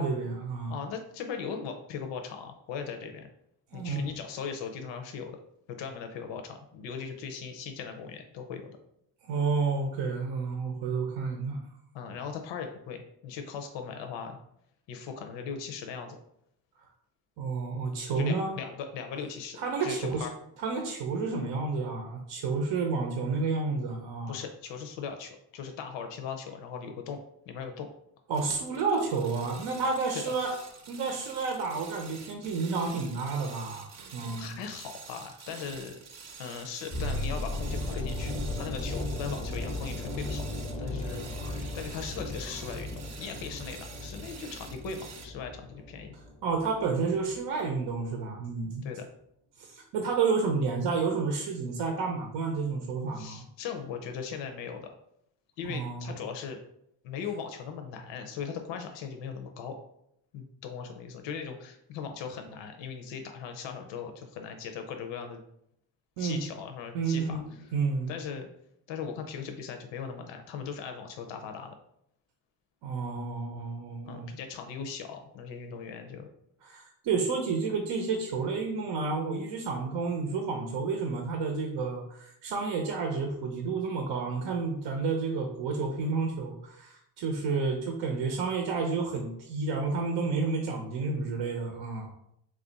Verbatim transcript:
那边啊。啊，那这边有网 pickleball 场啊，我也在这边。你去你哦找搜一搜，地图上是有的，有专门的 pickleball 场，尤其是最新新建的公园都会有的。哦，OK，嗯，我回头看一看。嗯，然后它拍儿也不贵，你去 Costco 买的话，一副可能就六七十的样子，哦哦，就两球呢？两个两个六七十，它那个球是只有一个拍儿，它那个球是什么样子呀？球是网球那个样子啊？不是球是塑料球，就是大号的乒乓球，然后里有个洞，里面有洞。哦，塑料球啊，那它在是的，室外，那在室外打，我感觉天气影响挺大的吧？嗯，还好吧，但是嗯是，但你要把空气吹进去，它那个球不跟网球一样，风一吹会跑，但是但是它设计的是室外运动，你也可以室内打，室内就场地贵嘛，室外场地就便宜。哦，它本身是个室外运动是吧？嗯，对的，那它都有什么联赛？有什么世锦赛、大满贯这种说法吗？这我觉得现在没有的，因为它主哦要是没有网球那么难，所以它的观赏性就没有那么高。你懂我什么意思吗？就那种你看网球很难，因为你自己打上上手之后就很难接，它有各种各样的技嗯巧或者技法。嗯嗯，但是但是我看皮克球比赛就没有那么难，他们都是按网球打法打的，哦哦哦嗯，并哦。且场地又小，那些运动员就对，说起这个这些球类运动来，我一直想不通，你说网球为什么它的这个商业价值普及度这么高？你看咱的这个国球乒乓球，就是就感觉商业价值又很低，然后他们都没什么奖金什么之类的啊。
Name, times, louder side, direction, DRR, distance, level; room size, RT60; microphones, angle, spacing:
voice 1, 0.0-0.8 3.7-4.0 9.3-11.6 17.4-18.6 19.6-20.3 20.6-24.4 28.3-30.5 30.9-34.6 46.4-48.8 49.6-53.4 55.6-56.1 66.2-66.4 66.9-67.4 67.7-68.1 72.8-74.3 76.6-92.1, right 4 dB, 75° right, 2 dB, 0.7 m, -30 dB
voice 2, 0.7-3.3 3.7-5.4 5.7-8.8 11.9-14.4 14.9-16.2 18.2-20.3 24.3-27.2 27.5-27.9 30.1-30.6 34.4-36.0 36.4-38.3 38.6-40.4 40.8-41.3 41.7-46.1 48.8-49.0 53.1-54.9 55.6-56.6 57.0-59.8 60.3-65.4 66.2-67.7 68.1-68.5 68.9-71.7 74.0-76.3, left 6 dB, 85° left, 5 dB, 0.6 m, -39 dB
sound 1, 28.3-45.3, right 5 dB, 40° right, 0.6 m, -48 dB
sound 2, 36.9-46.9 47.2-47.4, left 1 dB, 15° left, 0.4 m, -36 dB
3.2 x 2.4 x 3.9 m, 0.76 s
cardioid pair, 85°, 43 cm